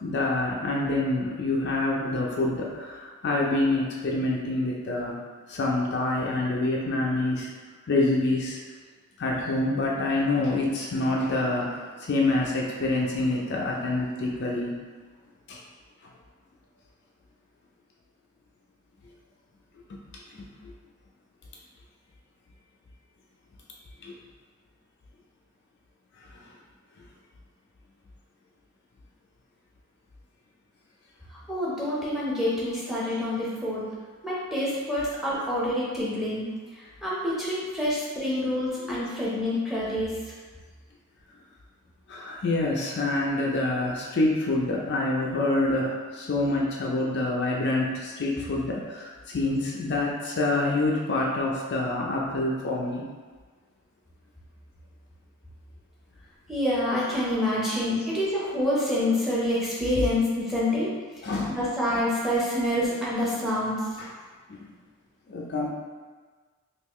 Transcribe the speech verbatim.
the and then you have the food. I've been experimenting with uh, some Thai and Vietnamese recipes at home, but I know it's not the same as experiencing it authentically. Oh, don't even get me started on the food. My taste buds are already tingling. I'm picturing fresh spring rolls and fragrant curries. Yes, and the street food. I've heard so much about the vibrant street food scenes. That's a huge part of the appeal for me. Yeah, I can imagine. It is a whole sensory experience, isn't it? The sights, the smells, and the sounds. Uh, com-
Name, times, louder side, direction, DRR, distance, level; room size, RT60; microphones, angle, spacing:
voice 1, 0.0-5.2 5.5-7.5 7.9-8.6 9.2-14.7 15.5-15.6 20.3-20.7 24.0-24.1 38.9-39.0 42.1-53.0 61.2-61.6 64.0-64.1 64.5-64.7 65.3-65.7, left 2 dB, 50° left, -2 dB, 0.4 m, -26 dB
voice 2, 31.3-33.9 34.2-36.5 36.7-40.1 56.5-60.9 61.5-63.9, left 1 dB, ahead, -8 dB, 0.7 m, -27 dB
3.6 x 2.5 x 3.0 m, 1.4 s
head